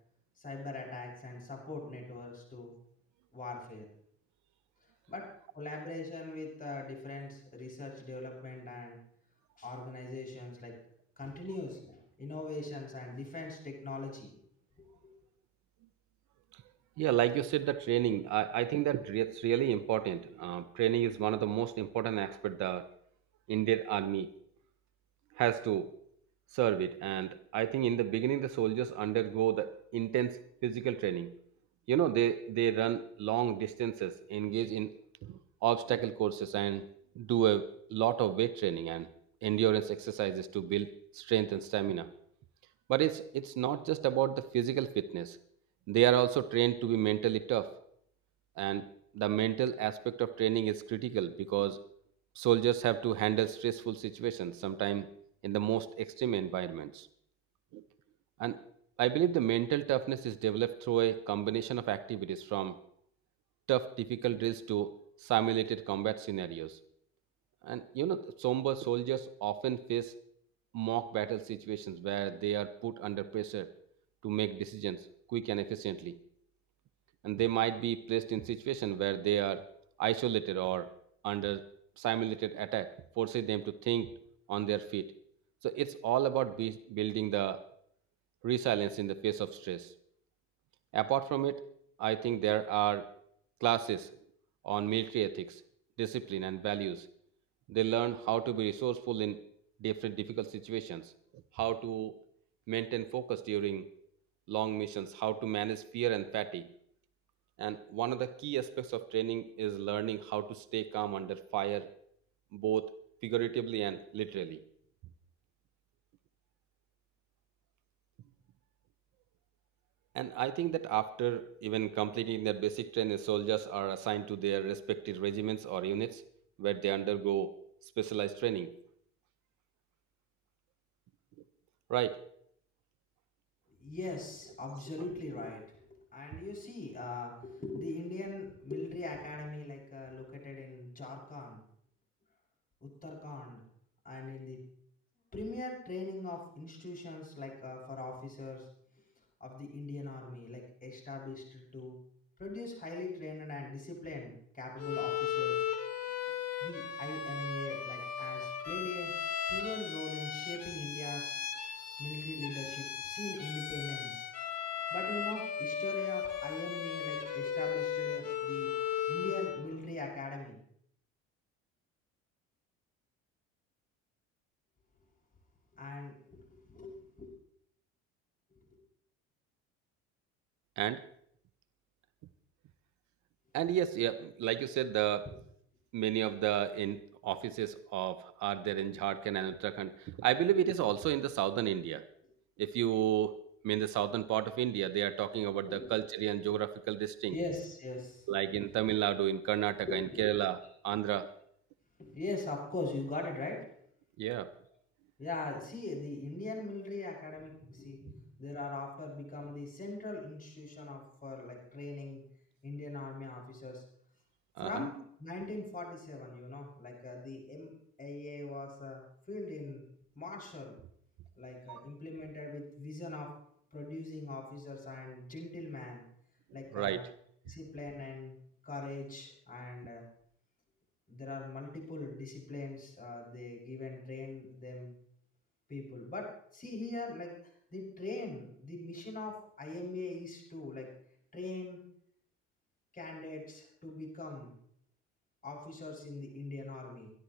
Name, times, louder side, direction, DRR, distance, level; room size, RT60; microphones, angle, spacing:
voice 1, 0.4-2.7 3.3-3.9 5.1-5.3 5.5-9.0 9.6-10.7 11.2-14.3 14.8-14.9 133.8-135.8 136.1-141.6 142.8-143.6 144.0-144.6 145.3-148.7 149.4-152.0 152.4-155.7 156.6-159.1 159.4-161.4 162.0-164.3 164.9-168.7 169.1-170.6 175.7-177.4 178.5-178.6 195.6-195.9 197.3-198.2 199.7-200.2 202.0-203.6 205.2-212.2 212.6-213.8 214.6-217.7 218.0-219.8 220.1-220.7 221.4-223.3 223.7-226.0 226.5-227.0 227.4-228.3 228.6-230.0 231.1-234.9 235.7-236.3 236.5-237.3 237.7-240.9 241.3-241.8 242.9-244.5 245.4-247.1, left 2 dB, 25° left, -2 dB, 6.9 m, -42 dB
voice 2, 17.0-22.9 23.5-24.3 25.4-25.9 26.5-31.3 31.9-34.9 35.2-36.9 37.2-39.1 39.4-42.1 42.9-45.4 45.9-47.7 48.6-48.8 49.1-51.8 52.4-55.1 55.4-57.1 57.7-57.8 58.4-58.6 59.0-62.8 63.7-66.8 67.6-70.1 70.7-73.7 74.2-76.2 77.2-79.6 80.0-80.9 81.2-81.6 82.0-84.1 84.5-85.1 85.6-87.6 88.4-89.9 90.9-91.6 92.0-93.1 93.6-94.1 94.6-95.6 96.0-97.1 97.7-99.4 99.8-101.1 101.5-102.2 102.7-103.9 104.5-106.7 107.6-111.9 112.5-112.9 113.2-114.6 120.1-126.2 126.6-127.5 128.0-128.7 131.9-132.2 180.8-181.1 183.5-185.3 185.9-192.1 192.6-193.3 193.6-197.4 198.3-200.6 200.8-201.3 204.2-204.5 214.6-214.9 221.7-221.8 226.7-227.1, right 12 dB, 60° right, 14 dB, 0.8 m, -31 dB
Bowed string instrument, 154.8-169.7, left 8 dB, 50° left, 2.8 m, -36 dB
25.5 x 11.5 x 3.2 m, 0.67 s
hypercardioid pair, 75°, 33 cm